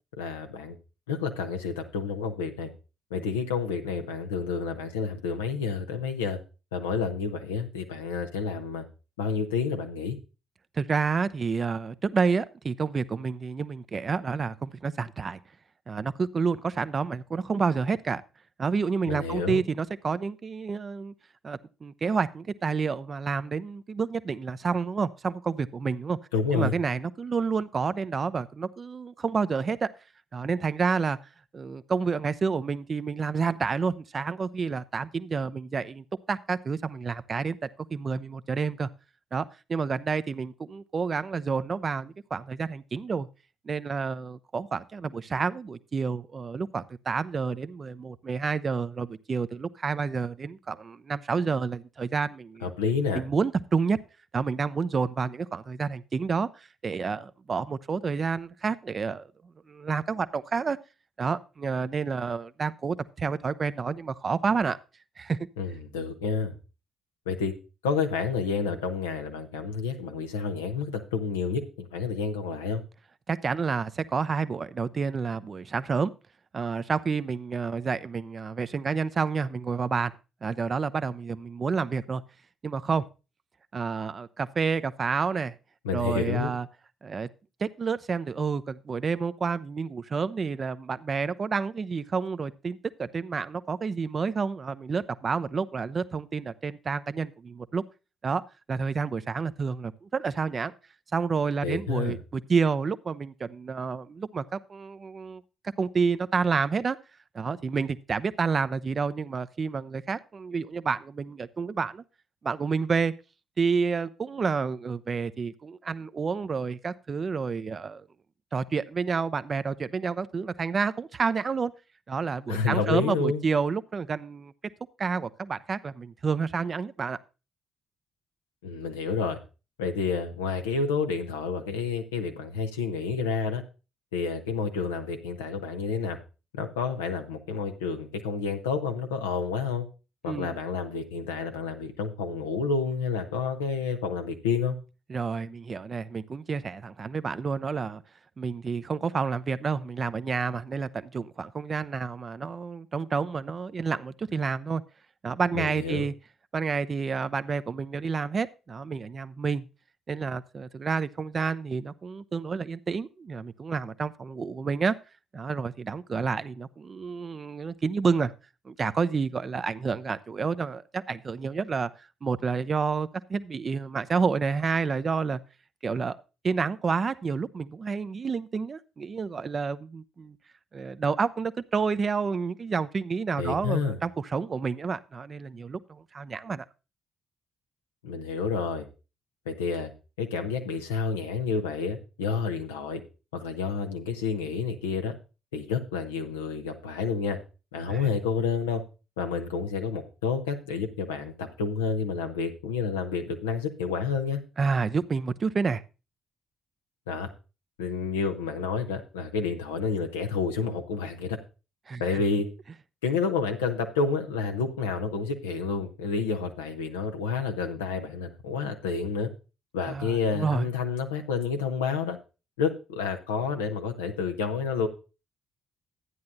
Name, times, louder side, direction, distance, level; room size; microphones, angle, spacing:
voice 1, 0.2-0.8 1.1-2.7 3.1-6.4 6.7-8.8 9.2-10.2 19.1-19.6 26.3-26.8 52.6-53.2 65.6-66.5 67.3-67.5 67.8-72.8 85.8-86.5 101.6-102.2 122.5-123.4 128.6-129.4 129.8-133.6 134.1-136.2 136.5-139.9 140.2-144.8 155.5-156.1 183.4-184.0 188.0-188.9 189.5-189.9 190.2-193.0 193.3-195.2 195.5-197.4 197.7-198.8 199.2-204.4 207.1-207.3 207.8-211.4 212.0-212.5 213.0-219.3 219.7-222.2 222.6-224.9, left 5 dB, 85° left, 0.7 m, -29 dB
voice 2, 10.8-15.4 15.9-18.2 18.6-21.1 21.4-26.2 26.5-29.9 30.3-31.2 31.5-38.9 39.3-39.4 39.7-43.3 43.6-52.7 53.1-54.0 54.3-59.2 59.7-60.8 61.2-64.8 65.2-65.4 73.3-76.1 76.5-80.1 80.4-82.2 82.6-83.0 83.7-85.6 85.9-86.7 87.0-87.3 87.6-97.8 98.2-98.4 98.7-100.7 101.1-105.4 105.8-107.0 107.3-112.0 112.4-113.1 113.6-118.0 118.5-121.7 122.1-124.5 125.0-127.2 140.3-140.6 145.1-148.0 148.4-154.8 155.2-156.1 156.5-159.7 160.1-164.9 165.3-168.3 168.6-175.4 175.8-176.2 176.4-180.4 180.7-186.6 197.9-198.0 204.6-205.8 211.9-212.0 219.9-220.7, right 5 dB, 45° right, 0.5 m, -29 dB
12.5 x 9.5 x 2.7 m
figure-of-eight pair, 40°, 0 cm